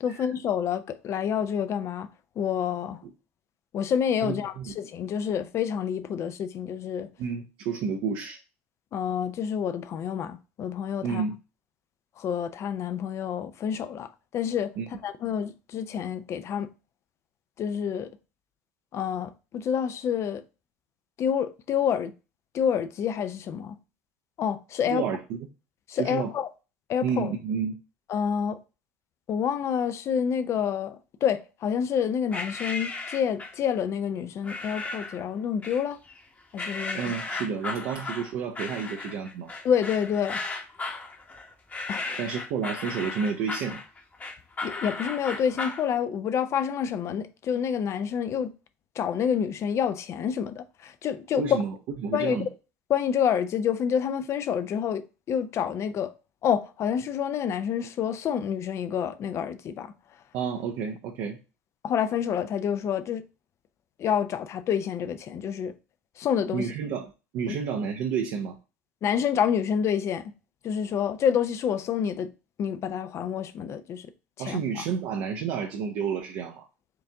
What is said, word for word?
都分手了，跟来要这个干嘛？我我身边也有这样的嗯事情，就是非常离谱的事情，就是嗯，说出你的故事。呃，就是我的朋友嘛，我的朋友她嗯和她男朋友分手了，但是她嗯男朋友之前给她就是呃不知道是丢丢耳丢耳机还是什么，哦，是 丢 AirPod，耳机，是 不知道。AirPod 嗯 AirPod，嗯嗯呃，我忘了是那个，对，好像是那个男生借借了那个女生 AirPods，然后弄丢了，还是嗯，是的，然后当时就说要赔他一个，是这样子吗？对对对，但是后来分手了就没有兑现。也也不是没有兑现，后来我不知道发生了什么，那就那个男生又找那个女生要钱什么的，就就关为什么？为什么会关于这这样呢？关于这个耳机纠纷，就他们分手了之后又找那个，哦，好像是说那个男生说送女生一个那个耳机吧，啊，OK OK，后来分手了，他就说就是要找他兑现这个钱，就是送的东女西，生找女生找男生兑现吗？男生找女生兑现，就是说这个东西是我送你的，你把它还我什么的，就是哦，是钱。女生把男生的耳机弄丢了，是这样吗？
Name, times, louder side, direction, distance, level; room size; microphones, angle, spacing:
voice 1, 0.0-2.1 2.4-3.0 3.7-7.1 8.9-11.2 12.2-14.1 14.3-14.7 15.0-16.7 17.6-18.1 18.9-20.4 21.2-22.1 22.5-23.8 24.4-25.0 25.9-26.5 26.9-27.3 28.1-28.6 29.3-36.0 36.5-37.1 39.6-40.4 41.9-42.2 44.6-48.5 49.0-51.6 52.1-52.4 52.9-56.1 56.4-59.9 61.8-63.2 64.0-65.7 66.2-66.7 67.5-67.6 69.0-70.2 70.6-72.3 72.6-74.1 74.4-74.8, left 8 dB, 45° left, 0.5 m, -28 dB
voice 2, 4.2-4.7 7.2-8.4 11.0-11.4 14.8-14.9 24.9-25.4 26.0-26.3 27.0-27.8 36.9-39.5 42.2-43.8 51.4-51.7 52.0-52.5 60.3-61.4 66.5-68.6 74.4-76.7, right 6 dB, 60° right, 0.6 m, -30 dB
sound 1, 32.3-33.6 34.4-35.2 35.6-36.2 36.6-45.9, left 3 dB, 25° left, 1.0 m, -35 dB
4.6 x 2.6 x 3.5 m
hypercardioid pair, 70°, 7 cm